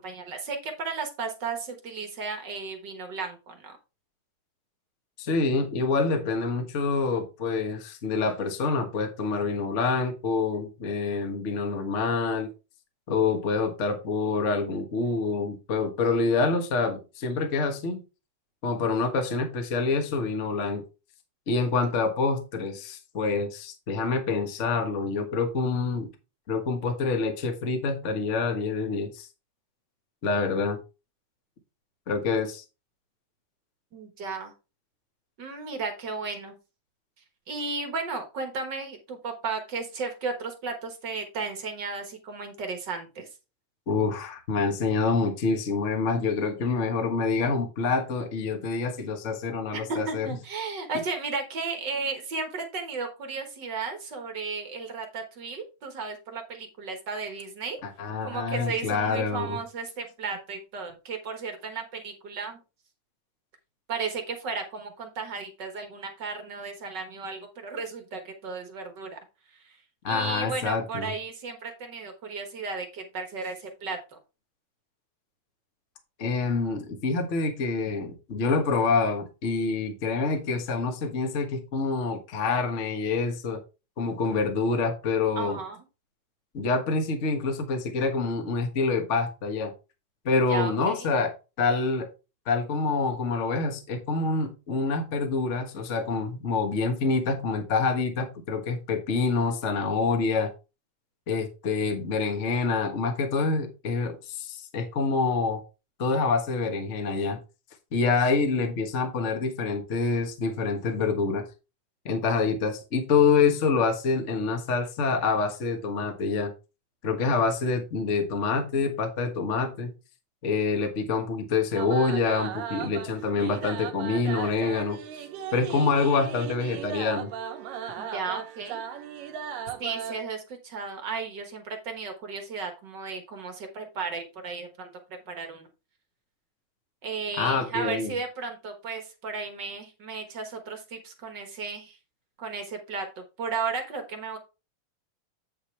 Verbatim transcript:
acompañarla. Sé que para las pastas se utiliza eh, vino blanco, ¿no? Sí, igual depende mucho, pues, de la persona. Puedes tomar vino blanco, eh, vino normal, o puedes optar por algún jugo. Pero, pero lo ideal, o sea, siempre que es así, como para una ocasión especial y eso, vino blanco. Y en cuanto a postres, pues, déjame pensarlo. Yo creo que un, creo que un postre de leche frita estaría diez de diez, la verdad. Creo que es. Ya. Mm, Mira, qué bueno. Y bueno, cuéntame, tu papá, que es chef, ¿qué otros platos te, te ha enseñado así como interesantes? Uf, me ha enseñado muchísimo. Es más, yo creo que mejor me digas un plato y yo te diga si lo sé hacer o no lo sé hacer. Oye, mira que eh, siempre he tenido curiosidad sobre el Ratatouille, tú sabes, por la película esta de Disney, como que Ah, se hizo muy claro. famoso este plato y todo, que por cierto en la película parece que fuera como con tajaditas de alguna carne o de salami o algo, pero resulta que todo es verdura. Y Ajá, bueno, por exacto. ahí siempre he tenido curiosidad de qué tal será ese plato. Em, fíjate de que yo lo he probado y créeme que, o sea, uno se piensa que es como carne y eso, como con verduras, pero Ajá, yo al principio incluso pensé que era como un, un estilo de pasta ya, pero ya, ok. no, o sea, tal, tal como, como lo ves, es como un- unas verduras, o sea, como, como bien finitas, como en tajaditas, creo que es pepino, zanahoria, este, berenjena, más que todo es, es, es como, todo es a base de berenjena ya. Y ahí le empiezan a poner diferentes, diferentes verduras en tajaditas. Y todo eso lo hacen en una salsa a base de tomate ya. Creo que es a base de, de tomate, pasta de tomate. Eh, le pican un poquito de cebolla, un poqui- le echan también bastante comino, orégano. Pero es como algo bastante vegetariano. Ya, ok. Sí, sí, eso he escuchado. Ay, yo siempre he tenido curiosidad como de cómo se prepara y por ahí de pronto preparar uno. Ah, Eh, ok. a ver si de pronto, pues, por ahí me, me echas otros tips con ese, con ese plato. Por ahora creo que me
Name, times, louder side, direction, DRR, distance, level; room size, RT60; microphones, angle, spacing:
voice 1, 0.0-3.8 33.9-34.5 35.4-36.6 37.5-43.3 49.7-57.8 58.2-62.6 63.9-69.2 69.6-69.8 70.1-74.2 85.4-85.8 90.5-91.1 128.0-128.8 129.8-134.9 135.3-135.7 137.0-142.0 142.4-144.4, right 4 dB, 55° right, 5 dB, 1.2 m, -34 dB
voice 2, 5.2-12.5 13.1-18.0 18.6-20.8 21.5-26.1 26.5-29.3 30.2-30.8 32.1-32.6 43.9-50.3 58.0-59.6 70.0-71.1 76.2-83.6 84.0-85.6 86.5-89.7 90.2-91.3 91.6-92.1 92.5-100.5 101.3-105.6 106.0-107.4 107.9-111.4 112.0-116.5 117.0-119.9 120.4-125.0 125.5-127.3 137.4-138.2, left 4 dB, 80° left, 5 dB, 0.6 m, -26 dB
sound 1, 121.7-130.2, right 8 dB, 90° right, 2.5 m, -37 dB
8.3 x 6.6 x 3.2 m, 0.29 s
omnidirectional pair, 3.7 m